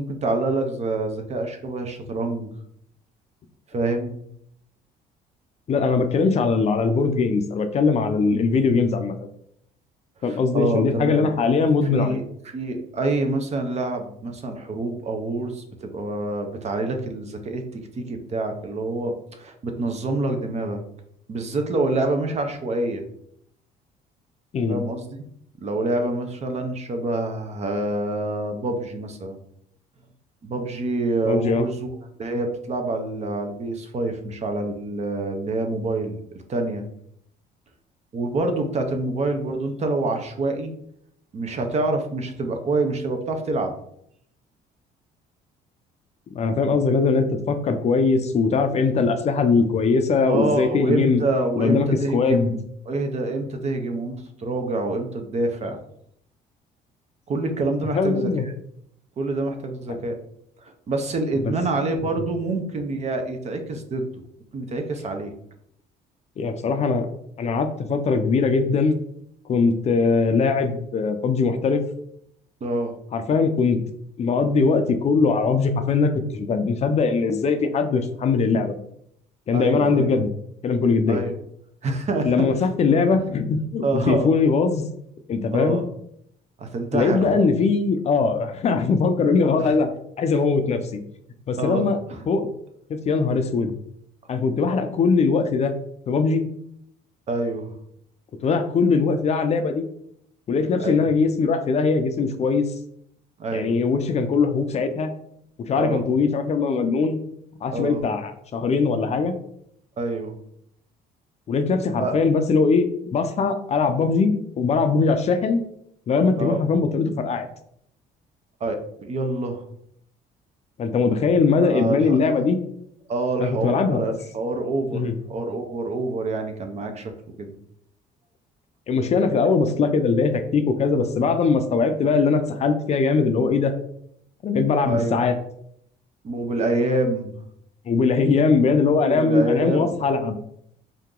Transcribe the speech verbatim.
ممكن تعلق لك ذ- ذكاء شبه الشطرنج، فاهم؟ لا انا ما بتكلمش على ال- على البورد جيمز، انا بتكلم على ال- الفيديو جيمز عامه. فاهم قصدي؟ عشان اه دي الحاجه اللي انا تمام. حاليا مدمن عليها. في في اي مثلا لعب مثلا حروب او وورز بتبقى بتعلي لك الذكاء التكتيكي بتاعك، اللي هو بتنظم لك دماغك، بالذات لو اللعبة مش عشوائية. فاهم امم. قصدي؟ لو لعبة مثلا شبه بابجي مثلا، بابجي ببجي اه. وورزون اللي هي بتتلعب على ال- على البي اس خمسة، مش على ال- اللي هي موبايل التانية. وبرضه بتاعت الموبايل برضه انت لو عشوائي مش هتعرف، مش هتبقى كويس، مش هتبقى بتعرف تلعب. انا فاهم قصدك، لازم ان انت تفكر كويس وتعرف امتى الاسلحه الكويسه وازاي اه تهجم. وامتى لو قدامك وامتى سكواد. تهجم، ايه ده، امتى تهجم وامتى تتراجع وامتى تدافع. كل الكلام ده انا محتاج فاهم ذكاء. قصدك. كل ده محتاج ذكاء. بس الادمان بس عليه برضه ممكن ي- يتعكس ضده، ممكن يتعكس عليه. يعني بصراحه انا انا قعدت فتره كبيره جدا كنت آه، لاعب ببجي محترف. اه حرفيا كنت مقضي وقتي كله على ببجي. حرفيا انا كنت مش مصدق ان ازاي في حد مش محمل اللعبه. كان دايما عندي ايوه ايوه بجد كلام كل جديه. ايوه. لما مسحت اللعبه اه وتليفوني باظ، انت فاهم، اه لقيت بقى هتنتحر. ان في اه بفكر اني خلاص عايز عايز اموت نفسي. بس اه لما فوق شفت يا نهار اسود، انا كنت بحرق كل الوقت ده في ببجي. ايوه كنت بضيع كل الوقت ده على اللعبه دي، ولقيت نفسي ان انا ايوه جسمي رايح في داهيه، جسمي مش كويس. ايوه يعني وشي كان كله حبوب ساعتها، وشعري كان اه طويل، شعري كان مجنون. قعدت بقالي اه بتاع شهرين ولا حاجه. ايوه. ولقيت نفسي لا حرفيا بس اللي هو ايه، بصحى العب ببجي وبلعب ببجي على الشاحن لغايه ما التليفون اه حرفيا بطاريته فرقعت. ايوه يلا. فانت متخيل مدى اه ادمان الح- اللعبه دي. آه، انا كنت الحوار بلعبها بس. الحوار اوفر، مهم. الحوار اوفر اوفر يعني، كان معاك شكله كده. المشكله انا في الاول بصيت لها كده اللي هي تكتيك وكذا، بس بعد ما استوعبت بقى اللي انا اتسحلت فيها جامد، اللي هو ايه ده، انا بقيت بلعب ايوه بالساعات وبالايام. وبالايام بجد، اللي هو انام انام واصحى بالايام العب.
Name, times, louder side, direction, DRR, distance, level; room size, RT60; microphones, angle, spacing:
voice 1, 0.0-2.5 3.7-4.1 10.3-11.3 11.9-12.3 12.5-20.8 21.3-23.0 24.7-25.2 25.6-29.4 30.4-31.9 32.2-36.8 38.1-40.7 41.3-43.7 50.3-55.8 57.3-58.5 59.2-60.2 60.6-64.1 64.5-65.3 72.6-73.0 79.5-80.1 81.1-81.3 81.8-82.3 83.8-84.3 85.5-85.8 86.6-87.5 89.6-89.7 91.6-92.3 97.3-97.7 100.8-101.1 103.4-103.8 105.7-106.0 107.7-108.0 110.0-110.4 112.0-112.1 116.4-116.6 118.6-119.6 121.6-122.2 123.1-127.1 127.4-127.5 134.9-135.3 136.2-137.3 139.0-140.1, right 2 dB, 40° right, 5 dB, 0.7 m, -26 dB
voice 2, 5.7-9.1 10.2-12.2 24.5-24.8 31.2-31.7 46.3-51.2 51.6-51.9 52.1-52.5 57.9-58.4 61.3-61.5 62.2-62.3 66.4-67.1 67.4-69.0 69.5-71.8 73.1-73.8 74.2-78.7 79.5-80.3 80.6-81.2 82.2-84.9 85.3-85.8 86.9-89.9 90.2-91.0 91.5-92.0 92.3-92.5 92.9-93.7 94.3-95.7 96.1-96.4 98.4-99.8 100.5-102.6 103.5-105.1 105.7-107.2 107.6-109.3 111.5-115.6 116.1-117.5 120.8-122.6 123.4-124.0 124.9-125.1 128.9-133.7 134.4-135.3 137.9-140.4, left 4 dB, 40° left, 8 dB, 0.5 m, -21 dB
3.8 x 2.8 x 3.7 m, 0.70 s
cardioid pair, 110°, 17 cm